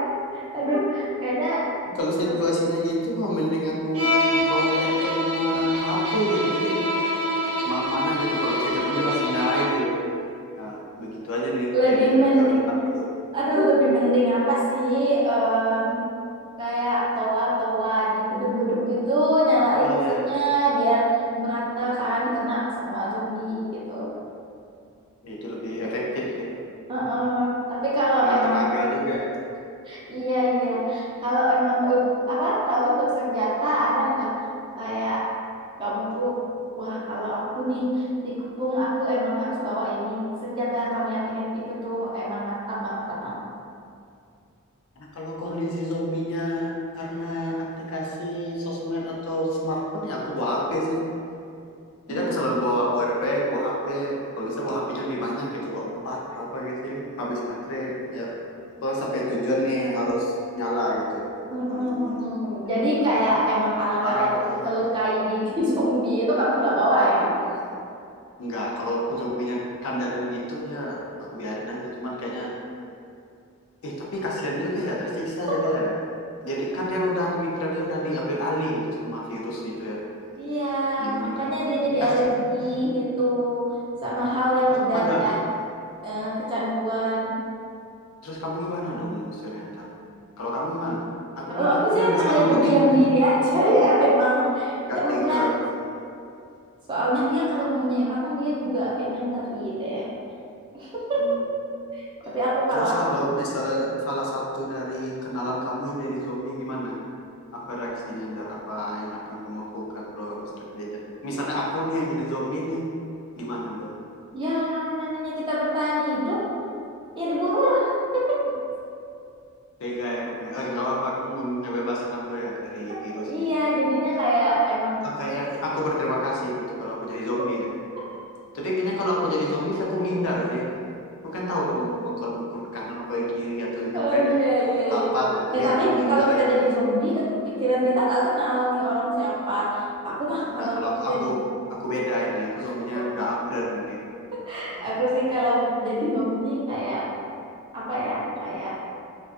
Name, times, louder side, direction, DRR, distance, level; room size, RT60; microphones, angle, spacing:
voice 1, 0.0-1.6 2.2-2.3 11.7-12.7 13.3-16.0 16.6-21.0 21.3-24.1 26.9-28.6 29.9-34.3 34.8-35.3 35.8-36.4 36.7-43.3 52.1-52.3 61.5-67.3 80.4-83.6 84.0-85.4 86.0-87.3 91.5-95.5 96.9-100.1 100.7-101.2 101.9-103.3 114.3-116.4 117.2-118.4 123.2-125.0 133.9-135.1 135.5-137.2 137.5-141.4 144.5-147.3 147.7-148.7, right 1 dB, 20° right, -7 dB, 0.4 m, -24 dB
voice 2, 1.9-4.1 4.4-6.8 7.6-10.0 10.6-12.6 12.9-13.1 19.8-20.2 25.2-26.5 28.2-29.3 45.0-51.0 52.1-58.3 58.8-61.3 61.7-62.2 63.2-63.3 64.0-64.7 67.5-67.6 68.4-72.5 73.8-75.9 76.4-80.0 81.0-81.5 82.0-82.8 84.9-85.4 88.2-89.9 90.4-91.0 91.4-93.1 94.9-95.7 97.7-97.8 101.2-101.4 102.7-107.0 107.5-112.9 113.4-113.9 119.8-123.5 125.0-127.7 128.5-130.7 131.2-134.4 134.9-136.4 140.5-141.3 141.8-144.0, equal, 65° left, -3 dB, 0.4 m, -28 dB
Bowed string instrument, 3.9-9.9, left 1 dB, 70° right, 0.6 m, -25 dB
2.4 x 2.2 x 2.4 m, 2.5 s
head